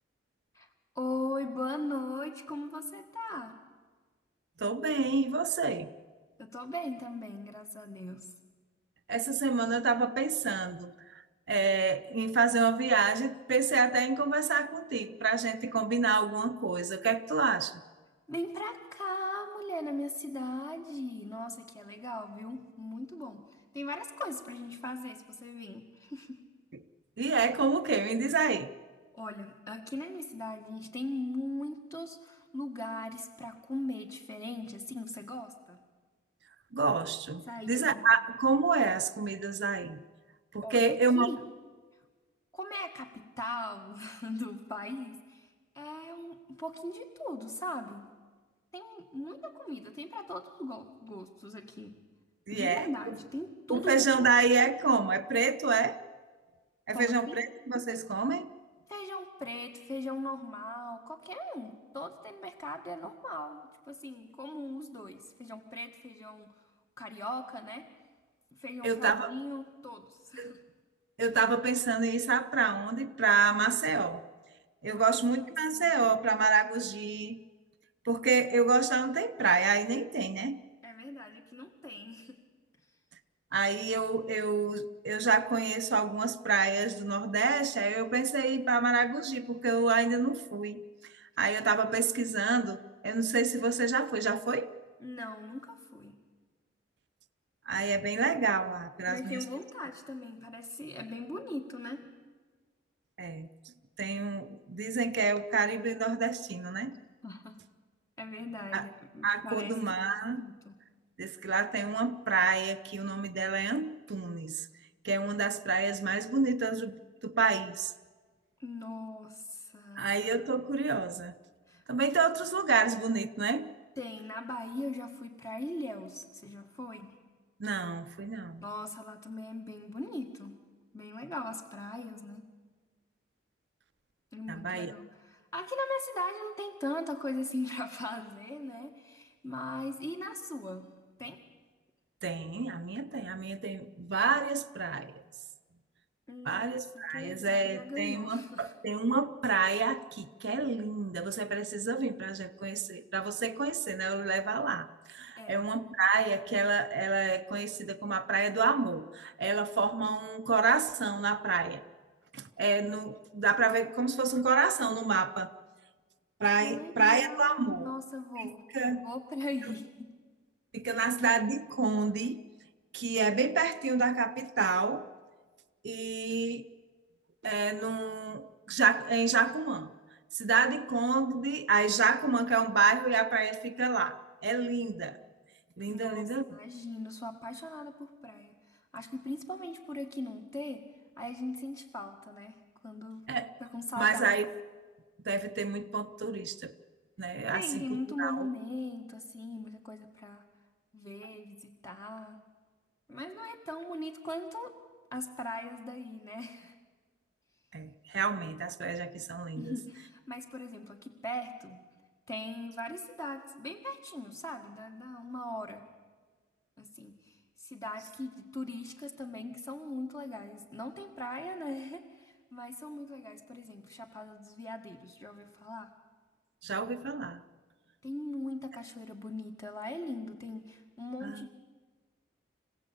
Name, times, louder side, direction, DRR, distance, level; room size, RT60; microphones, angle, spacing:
voice 1, 0.9-3.5 6.4-8.3 18.3-23.4 23.7-26.4 29.1-35.8 37.5-38.0 40.6-41.5 42.5-45.5 45.7-48.1 48.7-52.0 52.5-54.3 56.9-57.4 58.9-63.6 63.9-66.5 67.0-67.9 68.5-70.6 74.8-75.4 75.7-76.2 80.8-82.4 95.0-96.2 99.1-102.0 107.2-107.6 108.2-110.8 118.6-120.1 121.7-121.8 124.0-127.2 128.6-130.6 130.9-132.5 134.3-140.9 141.2-141.4 146.3-148.7 155.4-155.7 166.6-168.6 168.9-170.1 170.8-171.0 185.9-186.2 186.5-190.8 191.2-192.6 192.8-193.3 193.6-194.4 197.5-200.4 200.9-202.4 203.1-204.7 205.1-206.7 209.6-211.8 212.3-215.9 216.8-217.4 217.6-225.9 228.0-231.5, left 1 dB, 15° left, 5 dB, 1.7 m, -40 dB
voice 2, 4.6-5.9 9.1-11.2 11.5-17.7 27.2-28.7 36.7-40.0 40.5-41.3 52.5-52.9 53.7-56.0 56.9-58.5 68.8-69.3 70.4-70.5 71.2-74.2 74.8-77.4 78.0-80.6 83.5-90.8 91.4-94.7 97.7-99.4 103.2-103.5 104.0-106.9 108.7-108.9 109.2-110.4 111.2-114.6 115.0-117.9 120.0-121.3 121.9-123.7 127.6-128.6 134.5-134.9 142.2-145.1 146.4-161.8 162.3-165.5 166.4-167.9 168.4-169.0 170.7-172.4 172.9-175.0 175.8-176.6 177.4-179.9 180.3-185.2 185.8-186.4 193.3-193.5 194.0-194.5 195.3-196.7 197.2-197.8 198.2-198.5 207.7-209.7 226.6-227.4 231.2-231.5, right 5 dB, 65° right, 11 dB, 0.6 m, -28 dB
26.0 x 16.5 x 8.5 m, 1.4 s
head